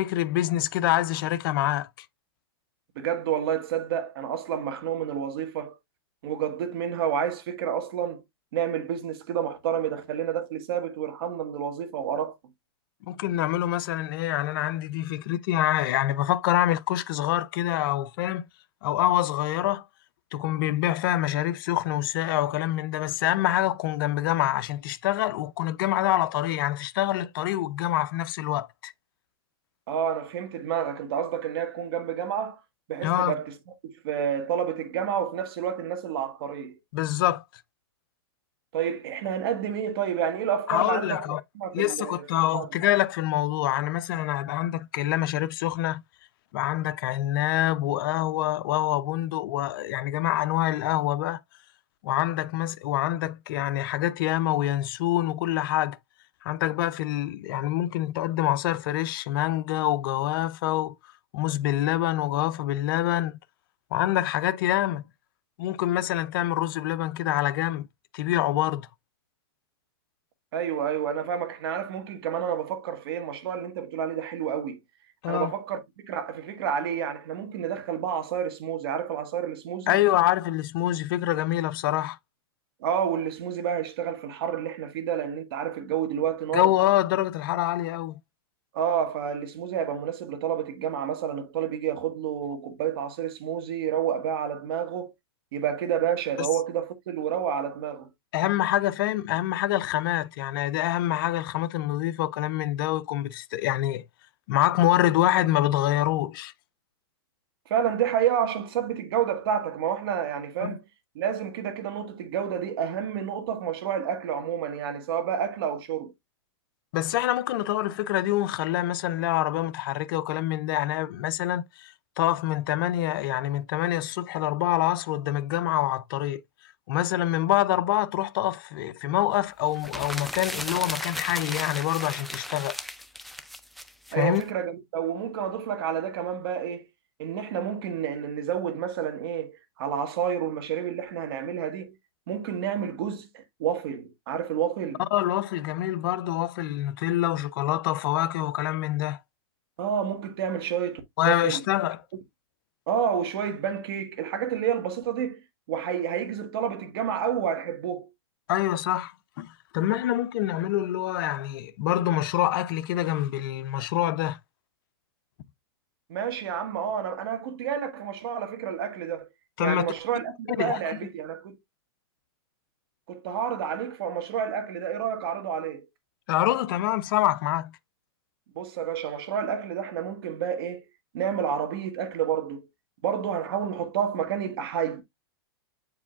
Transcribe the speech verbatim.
فكرة بيزنس كده عايز اشاركها معاك. بجد والله تصدق انا اصلا مخنوق من الوظيفه وجضيت منها وعايز فكره اصلا نعمل بيزنس كده محترم يدخل لنا دخل ثابت ويرحمنا من الوظيفه وقرفنا. ممكن نعمله مثلا ايه، يعني انا عندي دي فكرتي، ع- يعني بفكر اعمل كشك صغير كده او فاهم، او قهوة صغيرة تكون بيتباع فيها مشاريب سخن وساقع وكلام من ده، بس اهم حاجة تكون جنب جامعة عشان تشتغل، وتكون الجامعة دي على طريق، يعني تشتغل الطريق والجامعة في نفس الوقت. اه انا فهمت دماغك، انت قصدك ان هي تكون جنب جامعه بحيث تبقى اه بتستهدف آه، طلبه الجامعه وفي نفس الوقت الناس اللي على الطريق. بالظبط. طيب احنا هنقدم ايه؟ طيب يعني ايه الافكار اللي هقول لك اهو، هنقدمها في لسه ال- كنت في كنت الموضوع؟ جاي لك في الموضوع. يعني مثلا هيبقى عندك لا مشاريب سخنة، يبقى عندك عناب وقهوة وقهوة بندق، ويعني جميع أنواع القهوة بقى. وعندك مس... وعندك يعني حاجات ياما وينسون وكل حاجة. عندك بقى في ال... يعني ممكن تقدم عصير فريش، مانجا وجوافة و- وموز باللبن وجوافة باللبن. وعندك حاجات ياما. ممكن مثلا تعمل رز بلبن كده على جنب تبيعه برضه. ايوه ايوه انا فاهمك. احنا عارف ممكن كمان انا بفكر في ايه، المشروع اللي انت بتقول عليه ده حلو قوي. انا اه بفكر في فكره في فكره عليه، يعني احنا ممكن ندخل بقى عصاير سموزي، عارف العصاير السموزي؟ ايوه عارف السموزي، فكرة جميلة بصراحة. اه والسموزي بقى هيشتغل في الحر اللي احنا فيه ده لان انت عارف الجو دلوقتي جو نار. اه درجة الحرارة عالية أوي. اه فالسموزي هيبقى مناسب لطلبة الجامعة، مثلا الطالب يجي ياخد له كوباية عصير سموزي يروق بيها على دماغه، يبقى كده باشا، يبقى هو بس كده فصل وروق على دماغه. اهم حاجه فاهم، اهم حاجه الخامات، يعني ده اهم حاجه، الخامات النظيفه وكلام من ده، ويكون بتست... يعني معاك مورد واحد ما بتغيروش. فعلا دي حقيقة عشان تثبت الجودة بتاعتك، ما هو احنا يعني فاهم لازم كده كده نقطة الجودة دي أهم نقطة في مشروع الأكل عموما، يعني سواء بقى أكل أو شرب. بس احنا ممكن نطور الفكره دي ونخليها مثلا لها عربيه متحركه وكلام من ده، يعني مثلا تقف من تمانية، يعني من تمانية الصبح ل اربعة العصر قدام الجامعه وعلى الطريق. ومثلا من بعد اربعة تروح تقف في في موقف او او مكان اللي هو مكان حي، يعني برضه عشان تشتغل. ايوه فاهمني؟ فكره جميله، وممكن اضيف لك على ده كمان بقى ايه، ان احنا ممكن ن- نزود مثلا ايه على العصاير والمشاريب اللي احنا هنعملها دي، ممكن نعمل جزء وافل، عارف الوافل؟ اه الوافل جميل برضه، وافل نوتيلا وشوكولاته وفواكه وكلام من ده. اه ممكن تعمل شويه وافل. واشتغل. اه وشويه بان كيك، الحاجات اللي هي البسيطه دي، وهيجذب طلبه الجامعه قوي وهيحبوه. ايوه صح. طب ما احنا ممكن نعمله اللي هو يعني برضه مشروع اكل كده جنب المشروع ده. ماشي يا عم. اه انا انا كنت جاي لك في مشروع على فكره الاكل ده، طب ما يعني تقول مشروع الاكل ده لي بقى احكي لي. لعبتي، انا كنت كنت هعرض عليك في مشروع الاكل ده، ايه رايك اعرضه عليك؟ اعرضه، تمام سامعك معاك. بص يا باشا، مشروع الاكل ده احنا ممكن بقى ايه نعمل عربيه اكل برضه، برضه هنحاول نحطها في مكان يبقى حي.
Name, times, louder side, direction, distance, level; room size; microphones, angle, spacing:
voice 1, 0.0-1.9 13.0-18.5 18.8-19.9 20.3-28.9 33.0-33.3 36.9-37.4 40.7-41.4 41.7-46.0 46.5-51.4 52.0-56.0 56.4-60.9 61.3-63.4 63.9-65.0 65.6-67.9 68.1-68.9 75.2-75.5 79.9-82.2 86.5-88.2 98.3-104.0 104.5-106.5 110.6-110.8 116.9-126.4 126.9-132.7 134.1-134.4 145.1-149.2 151.2-152.0 158.5-164.4 169.6-169.9 170.5-171.1 176.3-177.7, left 14 dB, 55° left, 0.5 m, -26 dB
voice 2, 2.9-5.8 6.2-8.2 8.5-12.4 29.9-32.6 32.9-33.5 33.8-36.8 38.7-41.2 41.5-42.3 42.5-42.7 70.5-74.8 75.3-80.0 82.8-86.7 88.7-95.1 95.5-98.1 107.7-110.8 111.1-116.1 134.1-136.9 137.2-139.5 139.8-141.9 142.3-145.0 149.8-151.6 152.9-155.4 155.7-158.1 166.1-169.3 169.6-171.6 173.1-175.9 178.5-180.8 181.1-182.6 183.0-185.0, right 9 dB, 65° right, 1.6 m, -29 dB
sound 1, 129.7-134.4, equal, ahead, 0.4 m, -36 dB
8.1 x 4.9 x 2.4 m
hypercardioid pair, 145°, 13 cm